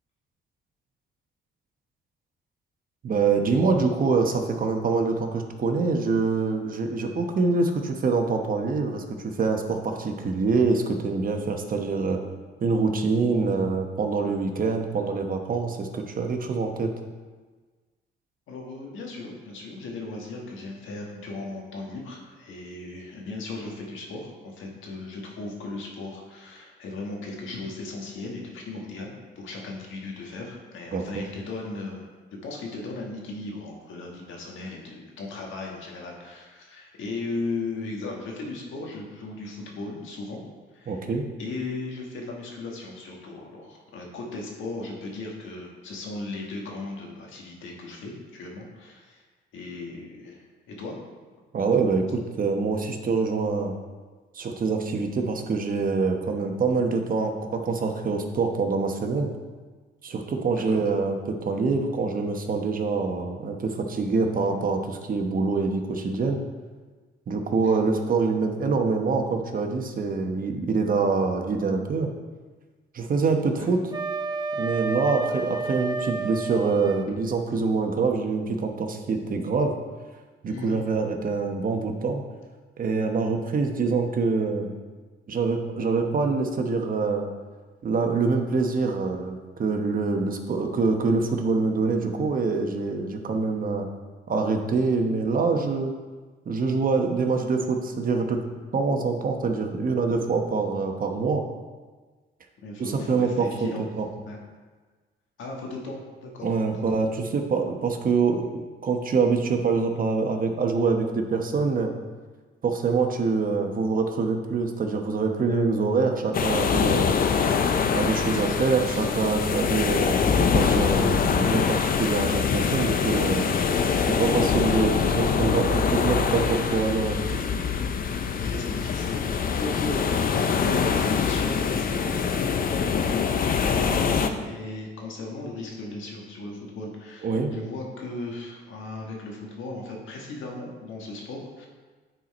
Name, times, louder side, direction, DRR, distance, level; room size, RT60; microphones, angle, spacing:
voice 1, 3.0-12.2 12.6-16.9 30.9-31.0 40.9-41.2 51.5-53.7 54.3-59.3 60.0-66.4 67.3-72.1 72.9-73.8 74.6-79.7 80.4-82.3 82.8-84.7 85.3-87.3 87.8-93.9 94.3-95.9 96.5-98.4 98.7-101.4 102.8-103.7 104.0-104.1 106.4-111.9 112.6-117.2 117.9-123.6 124.1-127.6 137.2-137.5, right 4 dB, 45° right, 4 dB, 1.0 m, -25 dB
voice 2, 18.5-32.1 32.4-40.4 40.7-41.0 41.4-49.2 49.5-50.4 50.7-51.0 60.5-60.8 67.6-67.8 73.6-73.7 80.4-80.8 102.6-103.8 104.3-104.4 105.4-107.0 118.4-119.8 128.4-141.7, left 2 dB, 80° left, 0 dB, 1.6 m, -37 dB
Wind instrument woodwind instrument, 73.9-77.1, right 4 dB, 20° right, 0.6 m, -30 dB
sound 1, 116.3-134.3, left 6 dB, 45° left, 0.6 m, -24 dB
9.0 x 4.5 x 4.2 m, 1.4 s
cardioid pair, 90°, 20 cm